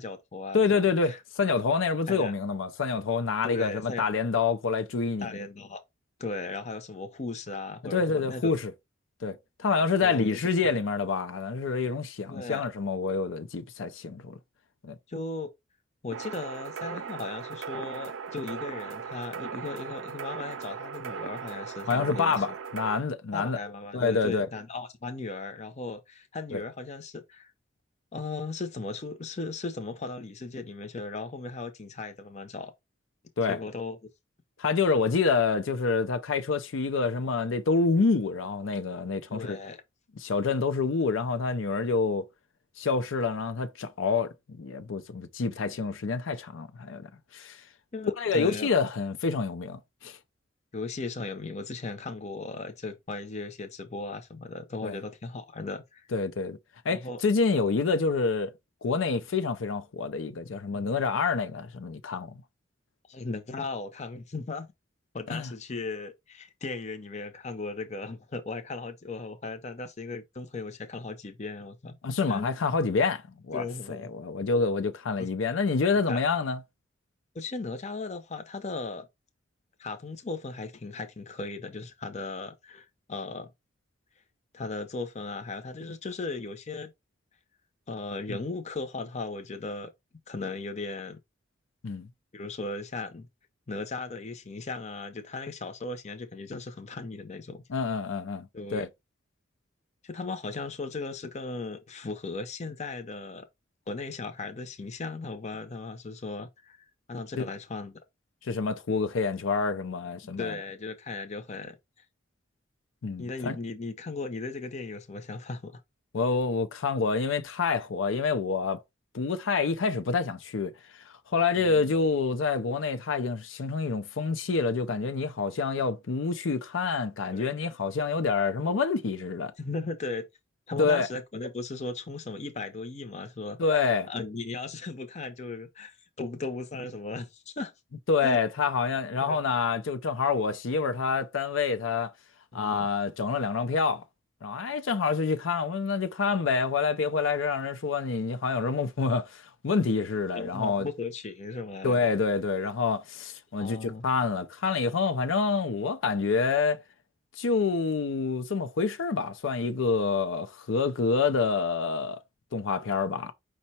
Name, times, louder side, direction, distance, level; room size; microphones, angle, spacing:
voice 1, 0.0-1.2 2.1-2.3 3.4-4.0 5.2-5.8 6.2-8.6 10.0-10.4 12.3-12.7 15.1-15.5 16.0-22.4 23.3-27.5 28.1-32.7 33.5-34.0 39.3-39.8 47.9-48.7 50.7-56.1 56.9-57.2 60.7-60.9 63.1-64.7 65.1-72.0 72.3-72.5 73.5-74.1 76.1-76.2 77.3-79.1 79.8-83.5 84.5-86.9 87.9-89.9 90.3-91.2 92.3-93.3 93.7-97.6 98.5-98.8 100.0-103.5 103.9-108.0 110.4-111.8 113.2-115.8 121.6-121.9 127.3-127.5 129.6-130.3 130.7-137.7 138.2-138.4 139.2-139.4 142.5-142.9 150.3-152.1 153.6-154.0, left 3 dB, 35° left, 0.6 m, -37 dB
voice 2, 0.5-5.3 7.8-8.7 9.2-14.4 14.8-15.0 21.9-23.6 23.9-24.5 26.5-26.6 33.4-33.6 34.6-39.6 40.2-42.3 42.8-47.1 47.3-47.6 48.2-50.2 54.8-55.0 56.1-56.6 56.8-58.5 58.8-62.3 65.3-65.5 72.0-76.6 88.3-88.4 91.8-92.1 97.7-98.5 98.7-98.9 107.4-107.5 108.4-110.5 113.0-113.6 116.1-118.8 119.1-120.7 121.3-129.5 130.8-131.1 133.6-134.1 138.1-142.1 142.5-144.0 144.4-150.9 151.8-156.8 157.4-162.2 162.5-163.3, left 4 dB, 85° left, 0.5 m, -27 dB
sound 1, 16.1-23.0, right 6 dB, 75° right, 0.4 m, -38 dB
5.3 x 2.2 x 4.1 m
head